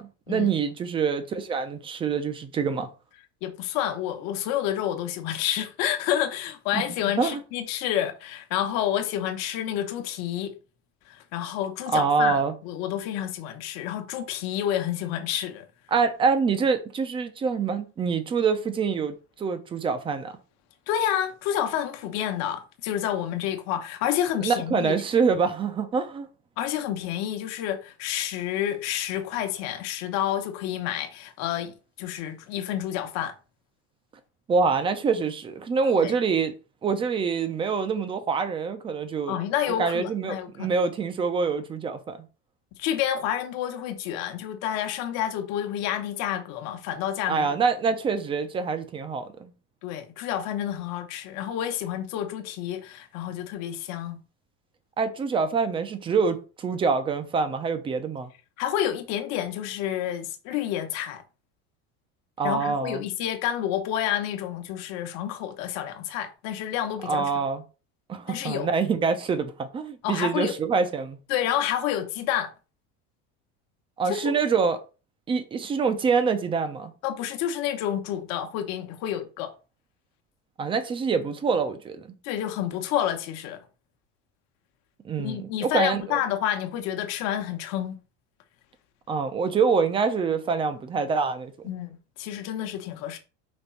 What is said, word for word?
那嗯。你就是最喜欢吃的就是这个吗？也不算，我我所有的肉我都喜欢吃，我还喜欢吃鸡翅，然后我喜欢吃那个猪蹄，然后猪脚饭哦，我我都非常喜欢吃，然后猪皮我也很喜欢吃。哎哎，你这就是叫什么？你住的附近有做猪脚饭的？对呀，猪脚饭很普遍的，就是在我们这一块儿，而且很那可能便宜，是吧。而且很便宜，就是十十块钱十刀就可以买，呃，就是一份猪脚饭。哇，那确实是，可能我这对，里我这里没有那么多华人，可能就哦，那我有可能，感觉就没有那有可能。没有听说过有猪脚饭。这边华人多就会卷，就大家商家就多就会压低价格嘛，反倒价格就哎呀，那那确实这还是挺好的。对。猪脚饭真的很好吃，然后我也喜欢做猪蹄，然后就特别香，哎，猪脚饭里面是只有猪脚跟饭吗？还有别的吗？还会有一点点就是绿叶菜，然后还会有一哦些干萝卜呀那种就是爽口的小凉菜，但是量都比较少，哦，但是那有应该是的吧，哦，毕还会有竟就十块钱嘛。对，然后还会有鸡蛋，哦，就是是那种一是那种煎的鸡蛋吗？呃不是就是那种煮的会给你会有一个，啊，那其实也不错了，我觉得。对，就很不错了其实。你嗯，你饭量不我感觉，大的话，你会觉得吃完很撑。啊，我觉得我应该是饭量不太大那种。嗯，其实真的是挺合适。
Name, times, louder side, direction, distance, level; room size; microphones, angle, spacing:
voice 1, 0.0-2.9 6.7-6.8 7.2-7.4 11.9-12.5 15.9-20.3 24.4-26.3 34.5-36.5 36.8-39.4 39.8-42.2 47.3-49.5 55.0-58.3 62.4-63.0 67.1-67.6 68.1-71.2 74.0-74.8 75.3-76.9 80.6-82.1 85.0-86.2 89.1-91.5, right 5 dB, 15° right, 0.6 m, -25 dB
voice 2, 3.4-10.5 11.1-15.6 20.9-25.0 26.6-33.3 35.8-36.1 39.3-40.7 42.8-47.5 49.8-54.2 58.6-61.2 62.4-67.3 68.3-68.7 70.0-70.5 71.3-72.5 74.1-74.3 77.0-79.5 82.2-83.6 85.2-88.0 91.6-93.2, left 11 dB, 55° left, 1.2 m, -29 dB
5.3 x 3.6 x 5.6 m
cardioid pair, 175°, 32 cm